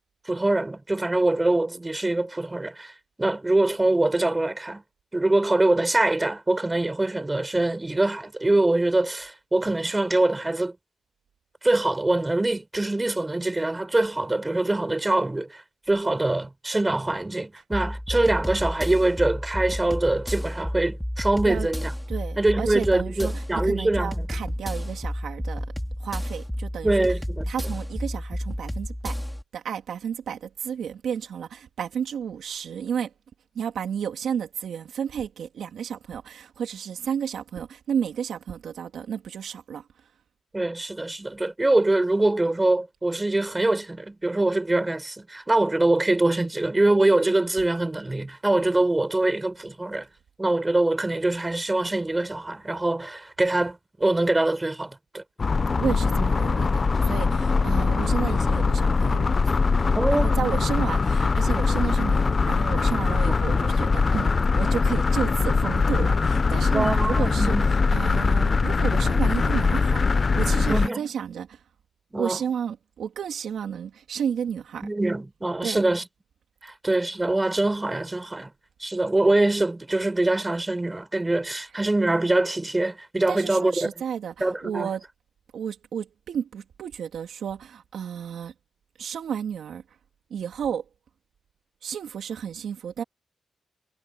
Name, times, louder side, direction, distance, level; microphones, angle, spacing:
voice 1, 0.2-2.9 3.2-4.8 5.1-10.7 11.6-15.6 15.9-21.9 22.4-24.3 26.8-27.5 40.5-50.1 50.4-55.2 60.0-60.5 63.2-63.3 66.7-67.7 70.6-71.1 72.1-72.4 74.8-76.0 76.6-78.5 78.8-83.9 84.4-84.9, right 2 dB, 15° right, 5.1 m, -24 dB
sound 1, 17.7-29.4, equal, 5° left, 3.3 m, -31 dB
voice 2, 22.1-25.7 26.0-27.0 27.5-29.2 29.5-33.1 33.5-39.9 55.8-59.3 60.1-71.6 72.2-74.9 75.6-75.8 83.3-85.1 85.5-88.5 89.0-89.8 90.3-90.8 91.8-93.0, right 8 dB, 85° right, 3.1 m, -32 dB
sound 2, 55.4-70.9, left 4 dB, 30° left, 0.6 m, -22 dB
wide cardioid pair, 160°, 0 cm